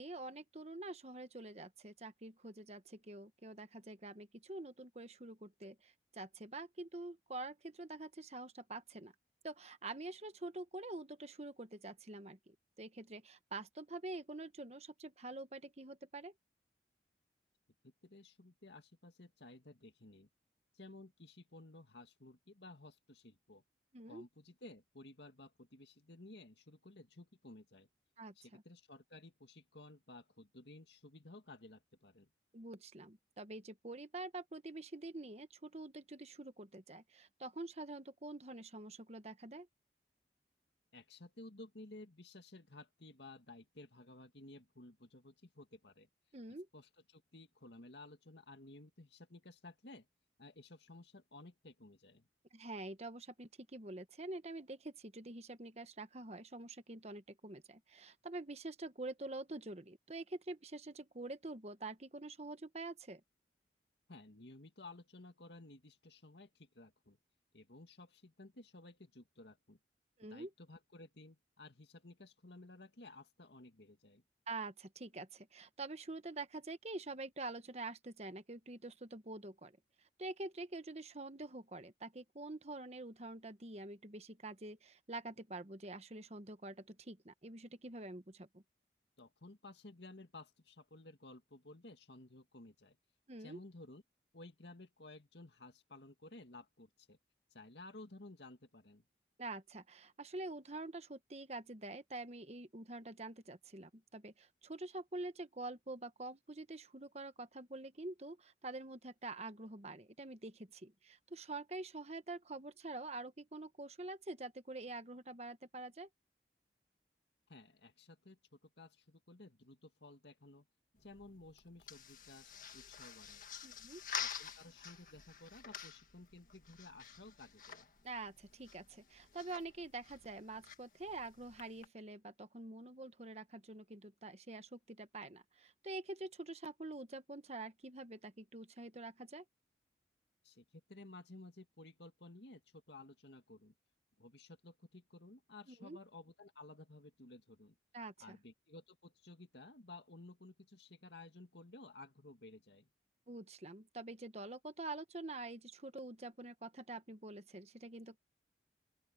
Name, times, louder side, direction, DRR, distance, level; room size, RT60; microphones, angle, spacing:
voice 1, 0.0-9.1 9.4-16.3 23.9-24.2 28.2-28.6 32.5-39.7 46.3-46.7 52.5-63.2 70.2-70.5 74.5-79.7 80.2-88.6 93.3-93.6 99.4-116.1 123.6-124.0 128.0-139.4 145.7-146.0 147.9-148.4 153.3-158.2, right 2 dB, 35° right, 1.2 m, -47 dB
voice 2, 17.8-20.3 20.7-23.6 24.1-27.9 28.4-32.3 40.9-46.1 46.7-50.1 50.4-52.3 64.1-67.2 67.5-69.8 70.3-74.2 89.2-93.0 93.4-94.0 94.3-97.2 97.5-99.0 117.5-120.7 121.0-123.4 124.1-127.9 140.4-143.7 144.2-147.7 148.2-152.9, left 2 dB, 80° left, 2.0 m, -56 dB
sound 1, 121.0-131.9, left 7 dB, 50° left, 2.0 m, -49 dB
open air
head